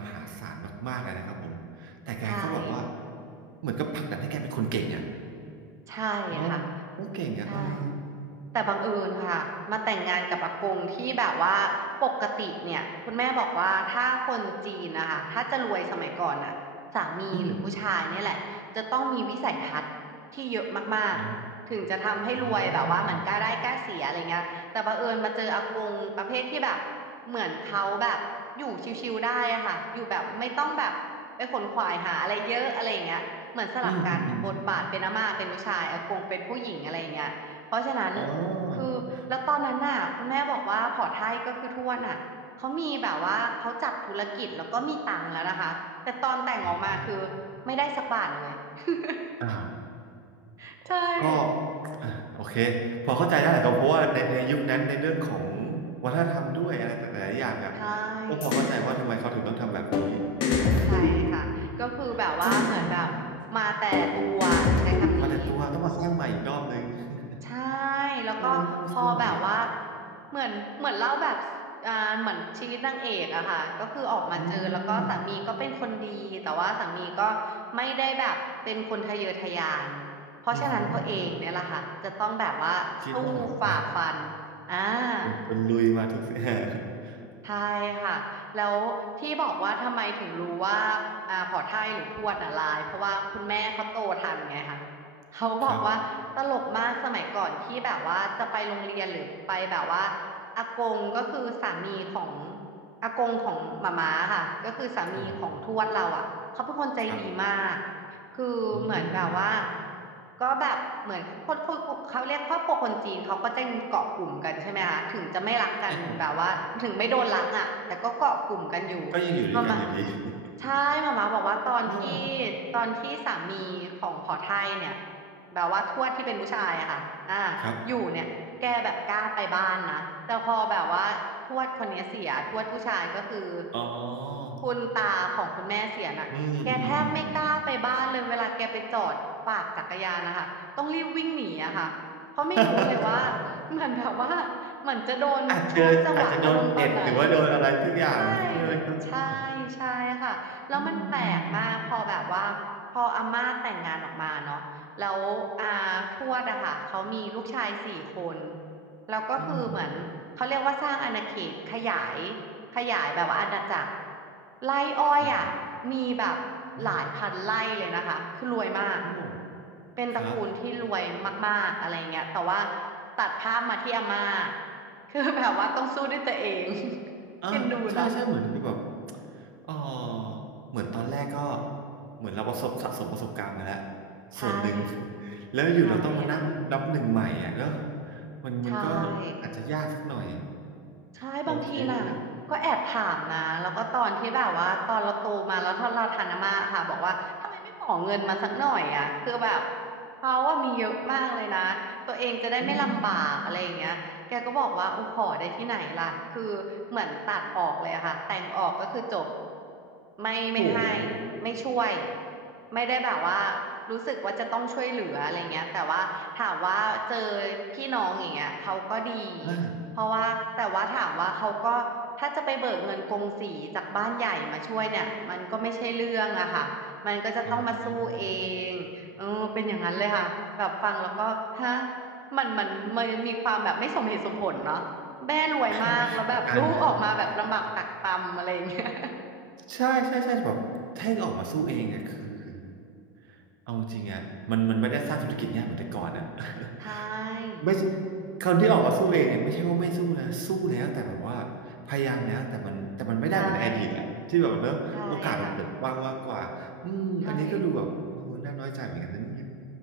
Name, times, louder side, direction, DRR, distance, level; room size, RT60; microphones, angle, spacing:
voice 1, 0.0-2.9 3.6-5.0 6.3-6.5 7.0-8.0 17.3-17.6 21.1-21.4 22.4-23.2 33.8-34.4 38.2-38.8 46.6-47.1 49.4-49.7 51.2-51.5 52.0-60.2 60.6-61.1 62.4-63.1 65.2-67.4 68.4-69.4 74.4-75.1 80.5-81.0 83.1-83.8 85.2-87.2 95.7-95.8 105.1-105.4 107.1-107.2 108.7-109.4 115.9-116.0 119.1-120.3 121.9-122.2 127.6-127.8 133.7-134.6 136.3-137.4 142.6-143.1 145.5-149.0 150.7-151.7 159.4-159.7 165.4-165.5 166.8-166.9 169.0-169.3 170.2-170.4 177.4-178.8 179.7-180.5 180.7-181.6 182.2-183.8 184.3-189.1 189.4-190.4 191.2-192.1 202.6-203.0 210.6-211.1 219.4-219.7 227.5-228.2 235.7-236.8 239.7-240.6 241.0-242.7 243.7-247.1 247.6-248.0 248.4-257.9 258.2-259.4, right 6 dB, 75° right, 4 dB, 0.5 m, -28 dB
voice 2, 2.2-2.7 5.9-6.6 7.5-7.8 8.5-16.5 16.9-19.8 20.3-21.2 21.7-26.8 27.3-28.2 28.6-31.0 31.4-33.2 33.5-38.3 38.7-39.0 39.3-42.2 42.6-45.8 46.1-47.3 47.7-49.2 50.6-51.4 57.7-58.5 60.8-63.1 63.5-65.5 67.4-69.7 70.3-71.4 71.8-78.4 78.7-80.0 80.4-82.9 83.1-84.3 84.7-85.4 87.4-91.0 91.3-94.8 95.3-100.3 100.6-102.6 103.0-106.2 106.5-107.8 108.3-109.6 110.4-110.8 111.0-119.1 119.5-119.8 120.6-125.0 125.5-127.0 127.3-127.6 127.8-128.2 128.6-131.2 131.5-133.6 134.6-136.3 136.7-139.2 139.5-139.6 139.9-140.5 140.8-141.9 142.4-143.3 143.7-147.3 148.2-148.8 149.1-152.6 152.9-158.6 159.1-160.1 160.4-162.4 162.7-163.9 164.6-165.5 165.8-166.4 166.8-169.0 170.0-172.9 173.2-174.5 175.1-177.0 177.5-178.1 184.3-184.9 185.9-186.4 188.6-189.4 191.1-192.2 192.5-199.6 200.2-209.3 210.2-211.1 211.4-212.1 212.7-213.6 213.9-219.6 220.0-221.9 222.2-230.3 230.6-231.9 232.3-234.8 235.2-239.1 246.8-247.6 253.3-253.8 254.9-255.6 257.2-257.6, right 5 dB, 25° right, 4 dB, 0.5 m, -29 dB
sound 1, 58.4-58.7 59.9-60.0 60.4-61.8 62.4-62.7 63.9-64.0 64.4-65.5, left 4 dB, 45° left, 0.8 m, -24 dB
5.9 x 3.0 x 5.5 m, 2.6 s
hypercardioid pair, 95°, 11 cm